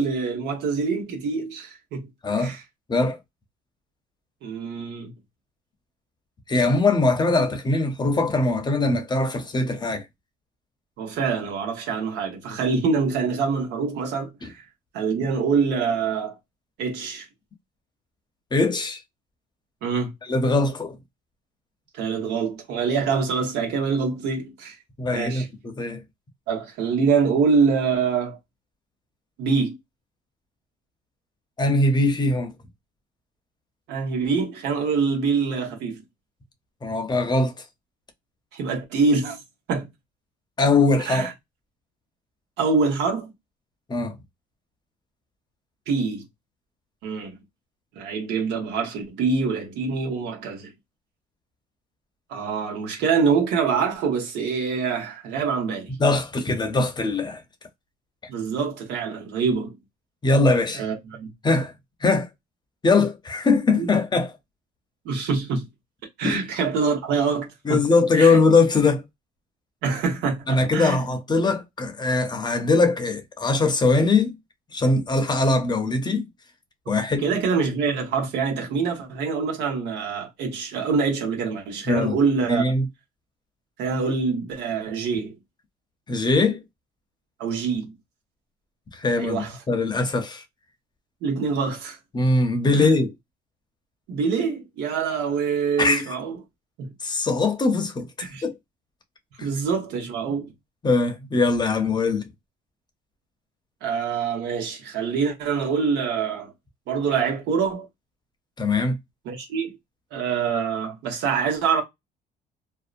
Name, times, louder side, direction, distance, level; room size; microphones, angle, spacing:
voice 1, 0.0-2.1 2.4-2.6 4.4-5.1 11.0-14.6 14.9-16.4 16.8-17.3 19.8-20.1 21.9-24.8 25.1-25.5 26.5-28.4 29.4-29.8 33.9-36.0 38.5-39.4 39.7-39.9 41.0-41.3 42.6-43.3 45.9-46.2 47.0-47.3 48.0-50.7 52.3-55.9 58.3-59.7 60.7-61.3 63.7-63.9 65.0-65.7 66.2-67.8 68.1-68.4 69.8-71.0 76.9-82.6 83.8-85.3 87.4-87.9 89.2-89.6 91.2-92.0 92.7-92.9 94.1-96.4 96.8-96.9 98.2-98.4 99.4-100.5 103.8-106.5 106.9-107.9 109.2-109.8 110.1-111.8, right 5 dB, 85° right, 1.0 m, -25 dB
voice 2, 6.5-10.0 14.4-14.5 18.5-19.0 20.2-21.0 25.0-26.0 31.6-32.5 36.8-37.5 40.6-41.3 43.9-44.1 56.0-57.4 60.2-60.8 61.4-61.7 62.0-62.3 62.8-64.3 66.2-66.4 67.6-69.0 70.5-74.4 74.7-76.3 76.9-77.2 81.9-82.2 82.5-82.8 86.1-86.6 88.9-90.4 92.1-93.1 95.8-96.0 97.0-98.1 98.4-98.5 99.4-99.5 100.8-102.3 108.6-108.9, left 3 dB, 25° left, 0.6 m, -21 dB
2.7 x 2.1 x 2.4 m
cardioid pair, 110°, 17 cm